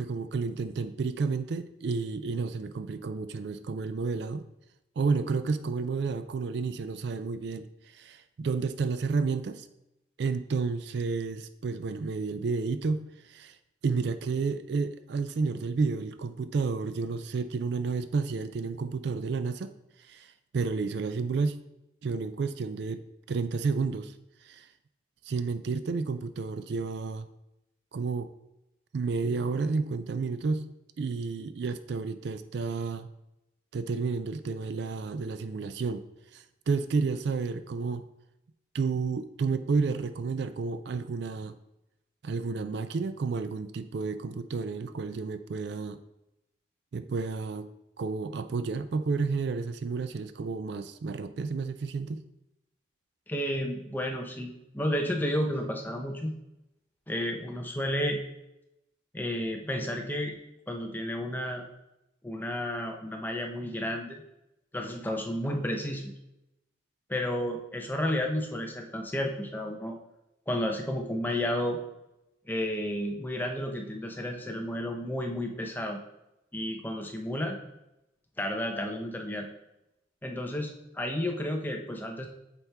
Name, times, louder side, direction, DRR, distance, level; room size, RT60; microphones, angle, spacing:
voice 1, 0.0-4.5 5.0-9.7 10.2-13.6 13.8-19.7 20.0-21.6 22.0-24.1 24.4-24.7 25.3-27.3 27.9-28.3 28.9-33.1 33.7-36.0 36.3-38.1 38.7-41.6 42.2-46.0 46.9-47.7 48.0-52.2, right 4 dB, 60° right, 11 dB, 0.3 m, -31 dB
voice 2, 53.3-56.4 57.1-58.2 59.1-60.4 60.7-61.7 62.2-64.2 64.7-66.1 67.1-70.0 70.5-71.8 72.5-76.0 76.5-77.6 78.4-79.5 80.2-82.3, left 1 dB, 10° left, 3 dB, 0.7 m, -32 dB
8.0 x 4.3 x 3.4 m, 0.88 s
head